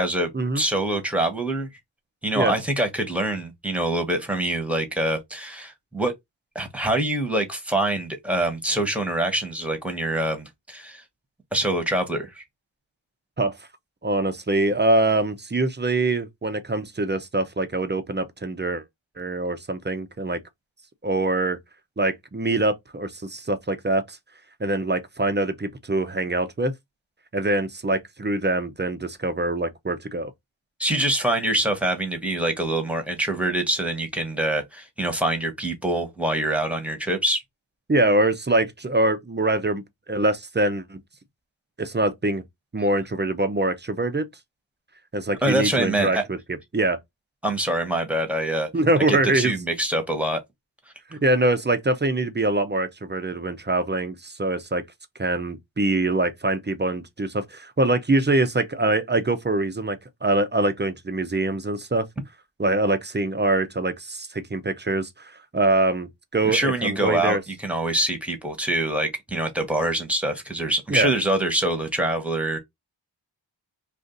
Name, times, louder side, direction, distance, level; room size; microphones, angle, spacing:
voice 1, 0.0-1.7 2.2-6.1 6.5-11.0 11.5-12.4 30.8-37.4 45.4-46.2 47.4-48.7 49.1-50.4 66.4-72.6, right 1 dB, 5° right, 1.0 m, -25 dB
voice 2, 14.0-18.8 19.2-20.4 21.0-21.6 22.0-24.2 24.6-26.7 27.3-30.3 37.9-39.8 40.1-41.0 41.8-42.4 42.7-44.3 45.1-47.0 48.7-49.5 51.1-54.8 55.2-62.1 62.6-65.1 65.5-67.4 70.9-71.1, right 2 dB, 25° right, 0.5 m, -24 dB
2.6 x 2.5 x 3.7 m
wide cardioid pair, 50°, 47 cm